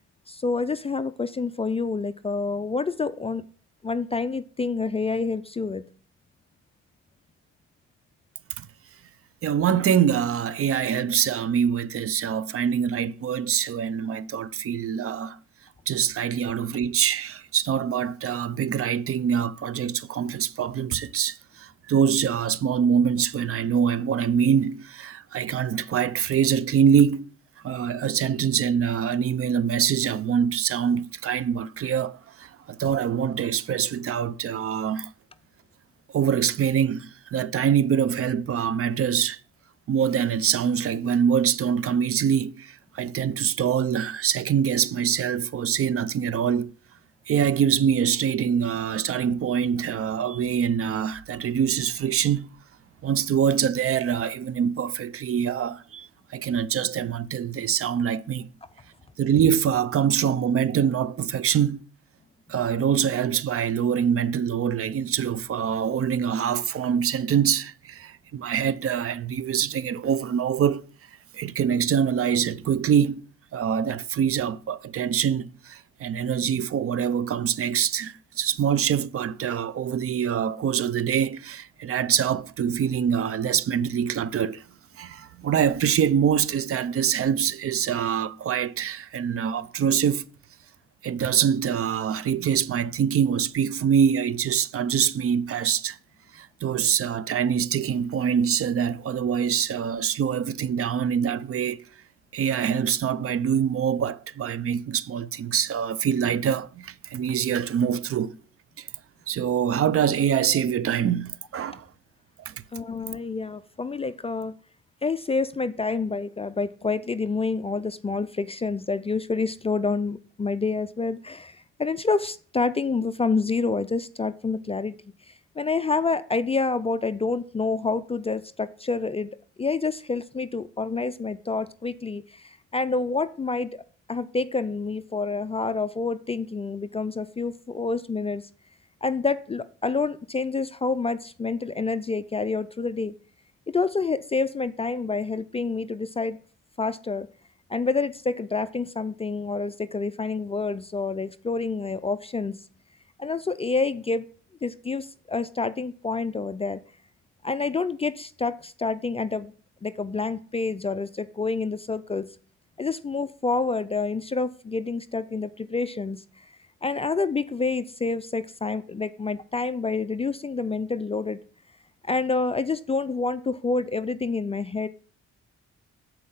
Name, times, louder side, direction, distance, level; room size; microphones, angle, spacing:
voice 1, 0.3-3.4 3.8-5.8 112.7-114.5 115.0-125.0 125.3-129.3 129.6-133.8 134.1-138.4 139.0-143.1 143.7-146.4 146.8-147.3 147.7-152.6 153.2-154.3 154.6-156.8 157.4-159.5 159.8-162.3 162.8-166.5 166.8-171.4 172.0-174.9, left 4 dB, 20° left, 0.4 m, -28 dB
voice 2, 9.4-15.4 15.9-27.3 27.6-35.1 36.1-39.4 39.9-46.7 47.3-52.5 53.0-58.5 59.2-61.8 62.5-70.9 71.3-84.6 85.0-90.3 91.0-96.0 96.3-101.8 102.3-108.3 108.8-108.9 109.3-111.9 112.4-112.5, right 8 dB, 50° right, 0.5 m, -24 dB
8.5 x 4.5 x 5.5 m
cardioid pair, 90°, 30 cm